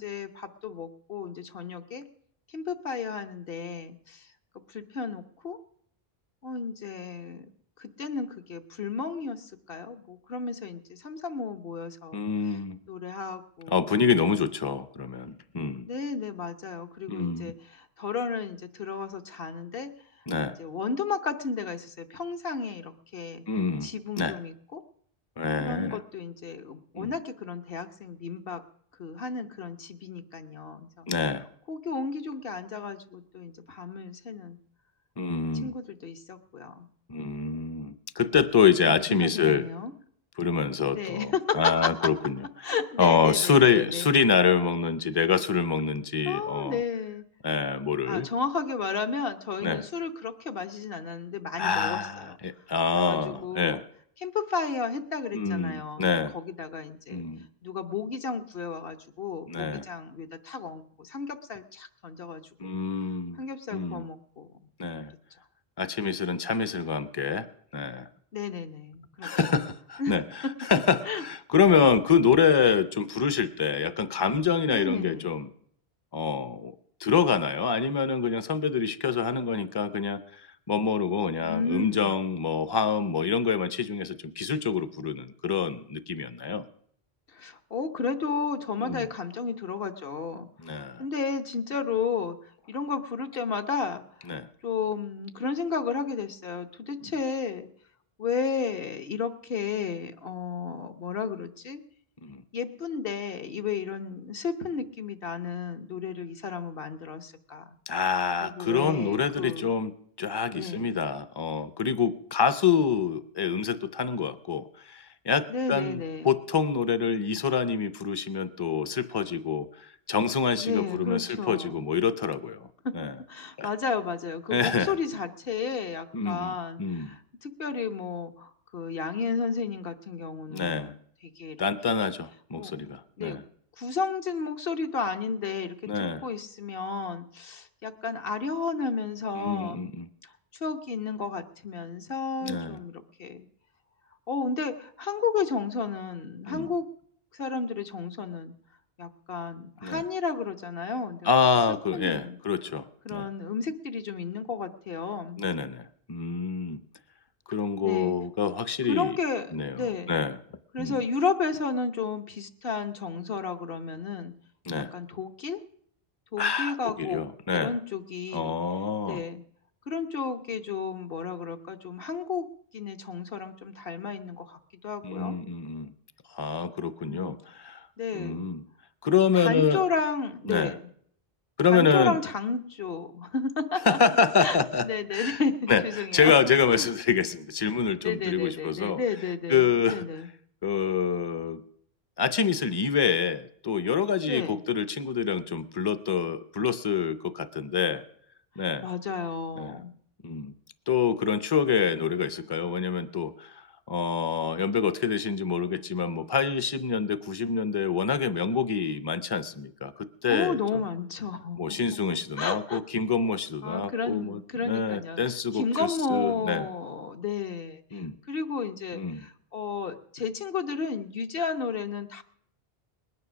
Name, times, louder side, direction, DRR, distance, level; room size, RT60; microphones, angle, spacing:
voice 1, 0.0-2.0 2.5-4.2 4.7-5.6 6.4-7.5 7.8-12.2 12.9-13.9 15.9-19.9 20.4-23.4 23.8-24.8 25.6-28.6 29.0-31.1 31.7-34.6 35.6-36.9 38.8-39.9 40.9-42.1 42.6-44.1 46.3-47.2 48.1-52.4 52.9-53.8 54.2-57.2 57.6-62.7 63.4-64.5 68.3-69.3 70.0-70.1 71.1-71.2 74.7-75.3 81.4-82.1 87.3-92.4 92.7-94.3 94.6-97.7 98.2-101.8 102.5-107.8 108.4-109.7 110.5-111.0 115.5-116.3 120.6-121.7 122.8-131.0 131.2-132.0 132.6-132.8 133.2-133.4 133.8-139.9 140.2-140.3 140.6-143.5 144.3-146.8 147.3-148.5 149.0-151.3 151.9-152.4 153.0-155.4 157.8-158.1 158.9-159.5 159.7-160.1 160.7-164.3 164.8-165.6 166.3-167.2 167.5-168.6 169.1-169.4 169.9-172.4 172.7-175.4 177.0-177.3 178.0-178.5 179.0-180.8 181.7-184.0 184.4-184.6 184.8-186.9 188.0-190.3 194.3-194.6 198.8-199.9 210.3-211.8 212.4-212.8 213.6-215.2 215.5-218.0 218.3-222.2, left 5 dB, 65° left, 7 dB, 1.2 m, -32 dB
voice 2, 12.1-12.8 13.7-15.9 17.1-17.5 20.3-20.6 23.5-23.9 24.2-24.4 25.4-26.0 26.9-27.2 31.1-31.5 35.2-35.7 37.1-39.7 40.4-46.8 47.4-48.3 49.6-49.8 51.6-53.9 55.3-56.3 57.1-57.5 59.5-59.9 62.6-63.4 63.7-64.1 64.8-65.1 65.8-67.5 67.7-68.1 69.2-75.5 76.1-76.7 77.0-80.2 80.7-86.6 88.8-89.1 90.6-91.0 94.3-94.5 97.0-97.1 102.2-102.4 107.9-109.9 110.2-122.7 122.9-123.2 123.6-123.7 124.5-125.0 126.1-127.2 130.5-130.9 131.6-133.4 135.9-136.2 139.3-140.1 142.4-142.8 146.5-146.7 149.8-150.0 151.2-153.3 155.4-156.8 157.5-159.2 159.5-160.4 160.8-161.0 164.7-164.9 166.4-167.7 168.3-169.2 175.0-175.9 176.3-177.8 178.1-178.6 179.0-179.8 180.4-180.7 181.6-182.2 183.8-185.4 185.7-185.8 186.1-189.0 189.5-190.0 190.6-191.6 192.2-198.0 198.6-198.9 199.6-199.8 200.2-200.5 200.9-210.8 211.6-216.7 217.9-218.2 218.9-219.3, left 6 dB, 30° left, 14 dB, 0.5 m, -26 dB
20.0 x 9.7 x 6.2 m, 0.66 s
omnidirectional pair, 1.0 m